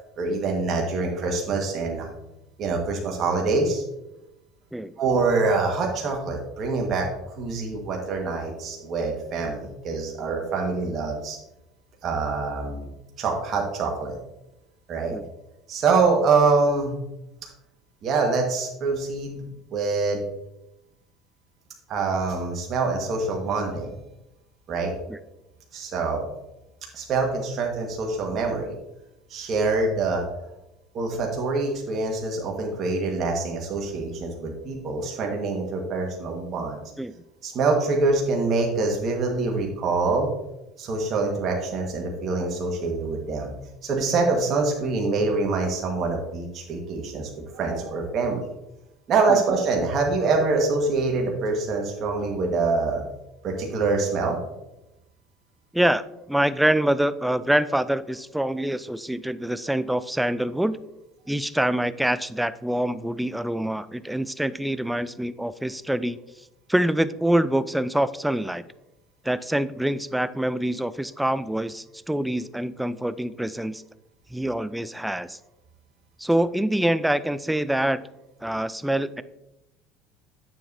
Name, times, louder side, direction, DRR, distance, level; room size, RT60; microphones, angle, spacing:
voice 1, 0.2-2.1 2.6-3.8 5.0-7.1 7.4-11.4 12.0-12.9 13.2-14.2 14.9-15.1 15.7-16.9 18.0-20.2 21.9-23.9 24.7-24.9 25.7-26.2 26.9-28.7 29.3-30.2 30.9-36.8 37.4-40.3 40.8-43.5 43.8-48.5 49.1-53.0 53.4-54.4, right 3 dB, 50° right, 0 dB, 1.5 m, -25 dB
voice 2, 55.7-60.8 61.3-66.2 66.7-68.6 69.2-73.8 74.3-75.4 76.2-78.0 78.4-79.2, right 1 dB, 5° right, 15 dB, 0.4 m, -25 dB
9.0 x 7.3 x 2.7 m, 0.91 s
hypercardioid pair, 80°, 0 cm